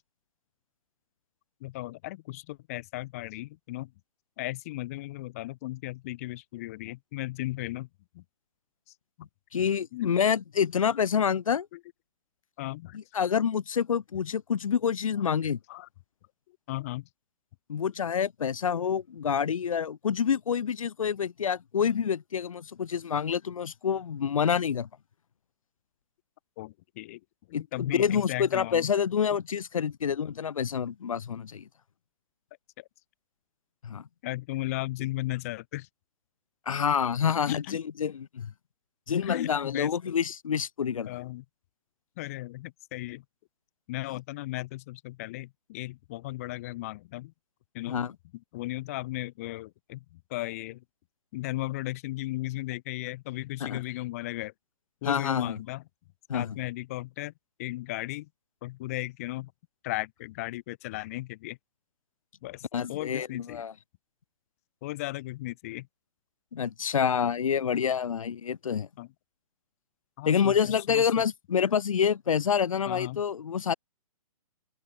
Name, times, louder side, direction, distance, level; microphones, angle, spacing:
voice 1, 1.6-3.9 4.4-7.9 8.1-8.2 9.2-9.3 9.9-10.1 11.7-11.8 12.6-13.0 15.4-15.9 16.7-17.1 26.6-27.2 27.5-28.9 32.8-32.9 34.2-35.9 37.5-37.8 39.2-40.2 41.0-41.4 42.2-43.2 43.9-47.3 47.7-48.1 48.5-50.8 51.3-54.5 55.0-55.8 56.3-57.3 57.6-58.3 58.6-59.5 59.8-61.6 62.4-63.6 64.8-65.9 69.0-69.1 70.2-71.2 72.8-73.2, left 18 dB, 25° left, 3.6 m, -36 dB
voice 2, 9.5-11.7 12.9-15.6 17.7-24.9 27.5-27.6 27.9-31.7 33.8-34.0 36.7-38.5 39.1-41.1 47.9-48.1 53.6-53.8 55.0-55.6 56.3-56.6 62.7-63.7 66.5-68.9 70.3-73.7, left 7 dB, 65° left, 2.1 m, -27 dB
hypercardioid pair, 180°, 18 cm